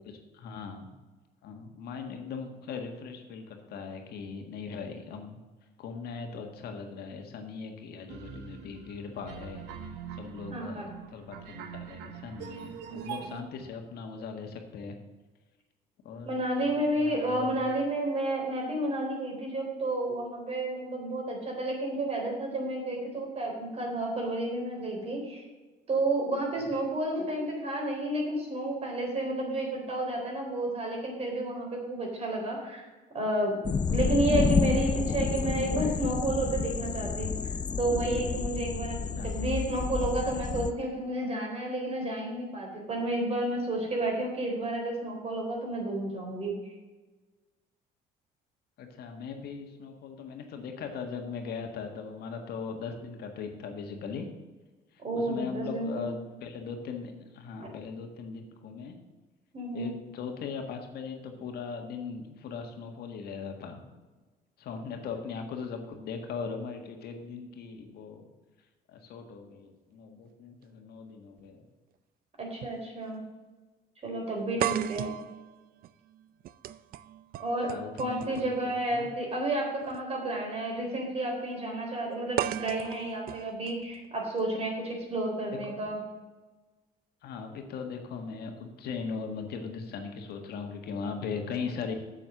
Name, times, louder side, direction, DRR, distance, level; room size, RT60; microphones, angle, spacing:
voice 1, 0.0-0.9 1.4-5.4 5.8-9.6 10.1-15.0 16.0-17.7 39.1-39.3 48.8-54.3 55.1-59.0 59.7-63.8 64.6-68.2 68.9-71.6 74.6-74.7 77.7-78.5 78.9-79.1 85.8-85.9 87.2-91.9, left 5 dB, 70° left, 4 dB, 1.6 m, -39 dB
sound 1, 8.1-13.4, right 8 dB, 90° right, 1.0 m, -43 dB
voice 2, 10.5-10.9 16.2-25.4 25.9-32.8 33.1-33.6 33.9-46.7 55.0-56.1 59.5-60.0 72.4-73.2 74.0-75.1 77.4-77.7 78.0-86.0, right 1 dB, 35° right, 0 dB, 3.8 m, -31 dB
sound 2, 33.6-40.7, left 5 dB, 25° left, 0.5 m, -29 dB
sound 3, 71.4-71.5 72.6-72.8 73.1-73.2 74.6-78.6 79.8-80.0 82.4-84.4, right 12 dB, 60° right, 0.5 m, -36 dB
7.7 x 7.6 x 6.5 m, 1.2 s
cardioid pair, 110°, 17 cm